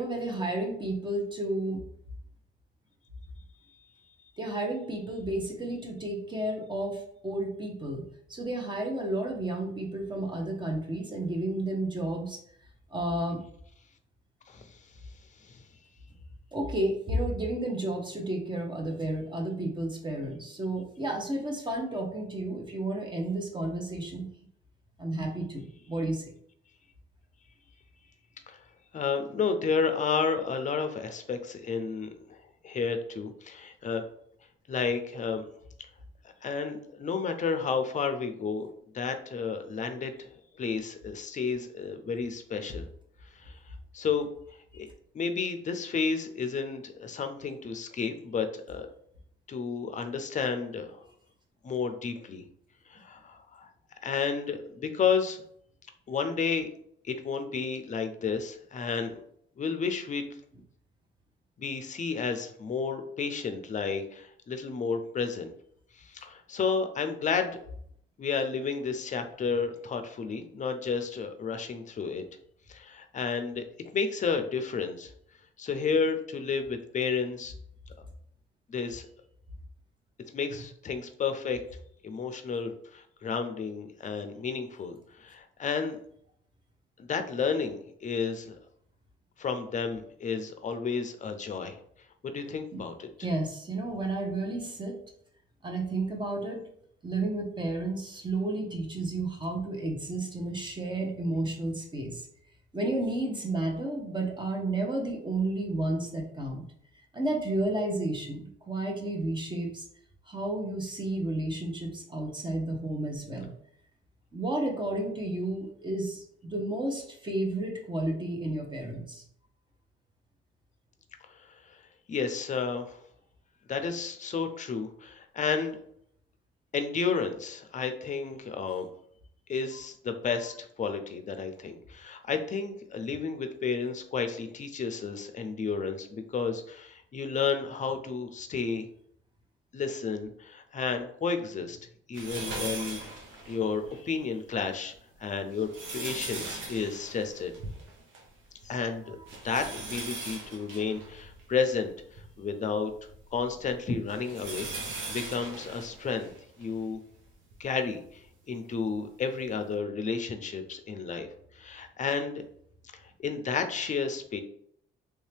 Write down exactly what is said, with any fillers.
Where they're hiring people to they're hiring people basically to take care of old people. So they're hiring a lot of young people from other countries and giving them jobs. Uh, okay, you know, giving them jobs to take care of other parent, other people's parents. So yeah, so it was fun talking to you. If you want to end this conversation, I'm happy to. What do you say? Uh, no, there are a lot of aspects in here too. Uh, like, um, and no matter how far we go, that uh, landed place uh, stays uh, very special. So i- maybe this phase isn't something to escape, but uh, to understand uh, more deeply. And because one day it won't be like this, and we'll wish we'd be see as more patient, like little more present. So I'm glad we are living this chapter thoughtfully, not just uh, rushing through it. And it makes a difference. So here to live with parents, uh, this it makes things perfect, emotional, grounding, and meaningful. And that learning is from them is always a joy. What do you think about it? Yes, you know, when I really sit and I think about it, living with parents slowly teaches you how to exist in a shared emotional space when your needs matter but are never the only ones that count. And that realization quietly reshapes how you see relationships outside the home as well. What, according to you, is the most favorite quality in your parents? Yes, uh, that is so true. And endurance, I think, uh, is the best quality that I think. I think living with parents quietly teaches us endurance because you learn how to stay, listen, and coexist even when your opinion clash and your patience is tested. And that ability to remain present without constantly running away becomes a strength you carry into every other relationships in life. And in that shared space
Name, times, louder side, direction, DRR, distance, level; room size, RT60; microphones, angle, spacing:
voice 1, 0.0-1.8 4.4-12.4 12.9-13.4 16.5-24.3 25.0-26.3 44.7-44.8 92.7-92.8 93.2-95.0 95.6-96.6 97.0-102.3 102.7-106.7 107.1-109.9 110.3-113.5 114.3-119.2, right 1 dB, 25° right, 2 dB, 0.9 m, -32 dB
voice 2, 14.5-14.8 15.5-15.6 28.5-28.6 28.9-32.4 32.6-34.0 34.7-35.4 36.4-38.7 38.9-40.3 40.6-42.9 43.3-44.3 44.7-44.9 45.1-48.9 49.5-51.1 51.6-52.4 52.9-53.7 54.0-55.4 56.1-56.7 57.0-59.1 59.6-60.3 61.6-65.5 66.0-67.6 68.2-72.2 72.7-75.1 75.6-77.5 78.7-79.1 80.3-81.6 82.0-86.0 87.0-88.6 89.4-91.8 92.2-93.1 121.3-121.8 122.1-123.0 123.7-125.8 126.7-128.9 129.5-138.9 139.7-141.8 142.1-143.0 143.5-144.9 145.2-147.5 148.6-149.2 149.4-156.3 156.6-157.0 157.6-162.4 162.9-164.4, left 5 dB, 40° left, 8 dB, 0.5 m, -32 dB
sound 1, 142.1-144.0 144.5-144.6 145.4-148.4 148.6-148.7 149.3-152.3 152.9-156.8 157.5-157.6 158.9-159.0, right 2 dB, 75° right, 1.0 m, -40 dB
3.4 x 2.7 x 3.3 m, 0.66 s
cardioid pair, 90°, 20 cm